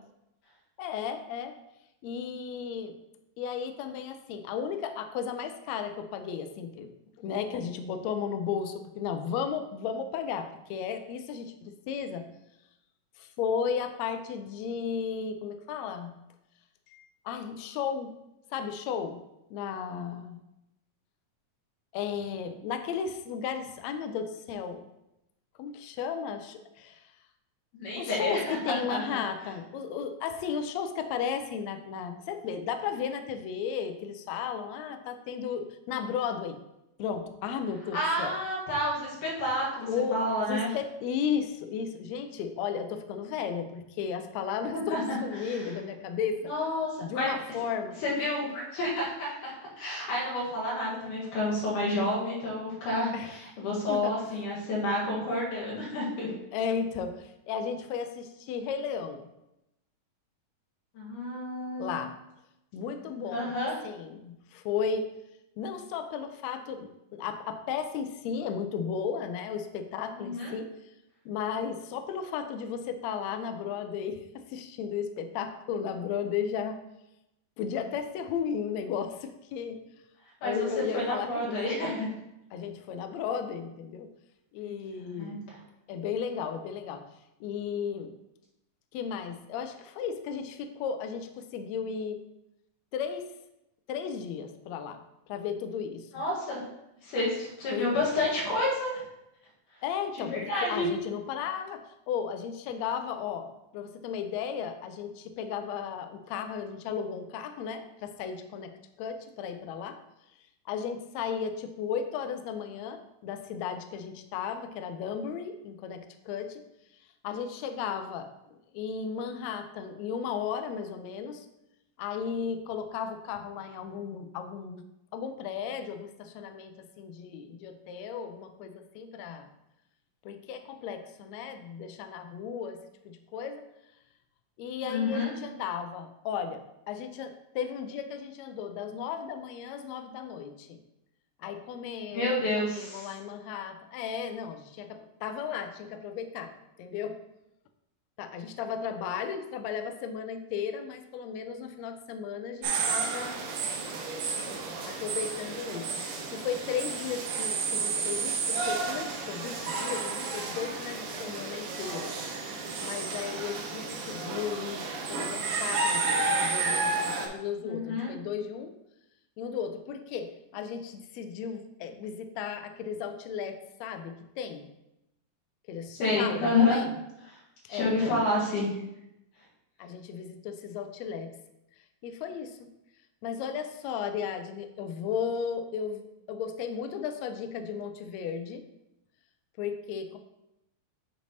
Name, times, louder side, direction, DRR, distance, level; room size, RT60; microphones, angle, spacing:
voice 1, 0.8-1.5 2.0-2.9 3.4-6.9 7.2-12.3 13.2-16.2 16.9-18.1 18.5-19.2 19.5-20.4 21.9-24.9 25.6-27.0 28.0-36.6 37.0-38.4 39.9-45.0 45.2-46.4 47.0-48.0 53.1-53.3 53.9-54.2 56.5-59.3 61.8-62.1 62.7-63.5 63.8-65.1 65.6-70.7 71.2-76.8 77.6-79.8 80.4-81.6 82.5-84.1 84.5-85.4 85.9-87.0 87.4-88.2 88.9-92.2 92.9-93.3 93.9-95.0 95.3-96.1 97.7-97.9 99.8-108.7 109.0-110.0 110.7-116.6 117.2-118.3 118.7-121.5 122.0-124.8 125.1-129.5 130.2-132.8 133.0-133.6 134.6-140.8 141.4-147.2 148.2-153.5 154.8-156.0 156.3-162.1 162.8-168.7 169.4-174.7 175.7-176.9 177.7-178.2 179.8-181.3 182.0-182.7 183.2-186.0 186.3-188.6 189.6-190.2, left 7 dB, 85° left, 7 dB, 1.5 m, -35 dB
voice 2, 27.7-29.2 37.9-40.7 44.7-45.7 46.5-47.4 48.0-56.3 60.9-62.0 63.3-63.8 70.1-70.5 80.4-80.7 80.9-82.1 84.6-84.8 85.2-85.6 96.1-96.6 97.0-99.0 100.1-100.9 134.8-135.3 142.1-143.1 167.6-168.1 175.9-176.8 177.3-177.4 177.7-178.8, left 2 dB, 70° left, -5 dB, 3.2 m, -30 dB
sound 1, 152.6-167.3, right 4 dB, 75° right, 2.2 m, -31 dB
8.2 x 3.3 x 4.0 m, 0.87 s
omnidirectional pair, 3.9 m